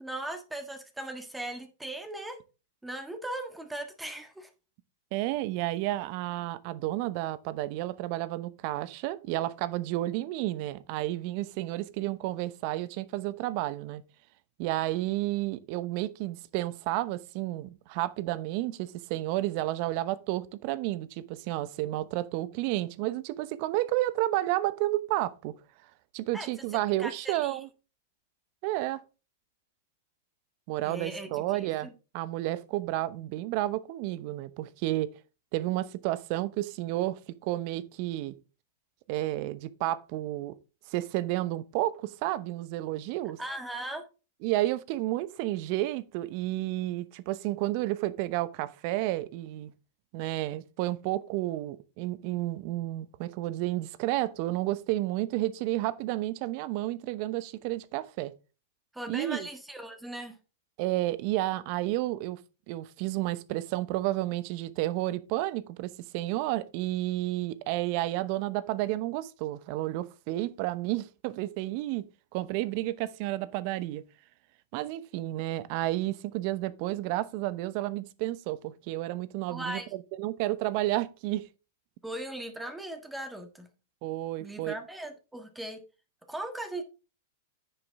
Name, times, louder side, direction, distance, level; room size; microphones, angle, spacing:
voice 1, 0.0-2.4 2.8-4.5 26.3-26.5 27.0-27.6 30.8-31.9 43.4-44.1 58.9-60.3 79.5-79.9 82.0-83.7 84.4-85.8 86.3-86.8, right 1 dB, 5° right, 1.5 m, -38 dB
voice 2, 5.1-14.0 14.6-25.5 26.1-27.7 28.6-29.0 30.7-31.9 32.1-35.2 35.5-38.4 39.1-40.5 40.9-43.4 44.4-49.7 50.1-58.3 59.1-59.5 60.8-62.4 62.7-72.0 72.3-74.0 74.7-81.5 84.0-84.8, right 16 dB, 50° right, 0.9 m, -31 dB
9.8 x 6.9 x 3.6 m
hypercardioid pair, 105°, 0 cm